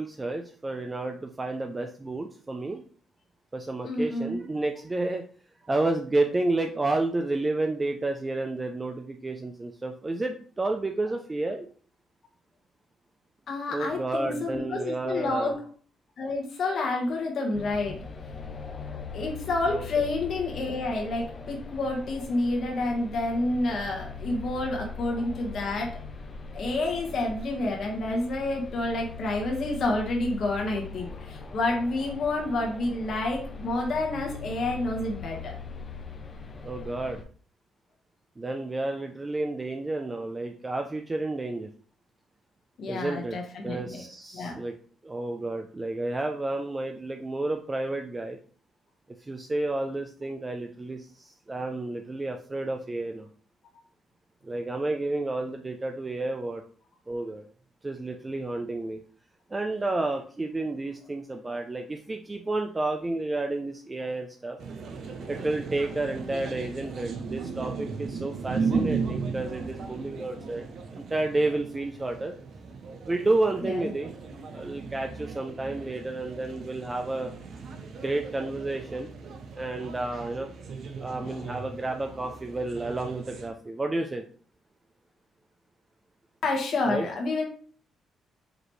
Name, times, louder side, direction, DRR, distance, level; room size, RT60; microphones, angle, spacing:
voice 1, 0.0-2.8 3.5-5.2 5.6-11.7 13.7-15.5 19.7-20.1 36.6-37.2 38.4-41.7 42.9-43.4 43.6-44.7 45.0-48.4 49.2-53.3 54.4-56.6 57.1-57.4 57.8-59.0 59.5-64.6 65.3-72.3 73.1-74.1 74.5-77.3 78.0-79.1 79.5-80.5 81.0-84.2 86.9-87.1, right 2 dB, 20° right, 4 dB, 0.4 m, -31 dB
voice 2, 3.8-4.4 13.5-15.6 16.2-18.0 19.1-26.0 26.5-35.6 42.8-43.9 44.3-44.6 73.6-73.9 80.1-80.2 81.1-81.5 86.4-87.4, left 2 dB, 60° left, 0 dB, 1.3 m, -29 dB
sound 1, 17.5-37.2, left 4 dB, 40° left, 0.6 m, -41 dB
sound 2, 64.6-83.5, right 5 dB, 65° right, 0.7 m, -36 dB
5.0 x 2.8 x 3.1 m, 0.44 s
cardioid pair, 90°, 0 cm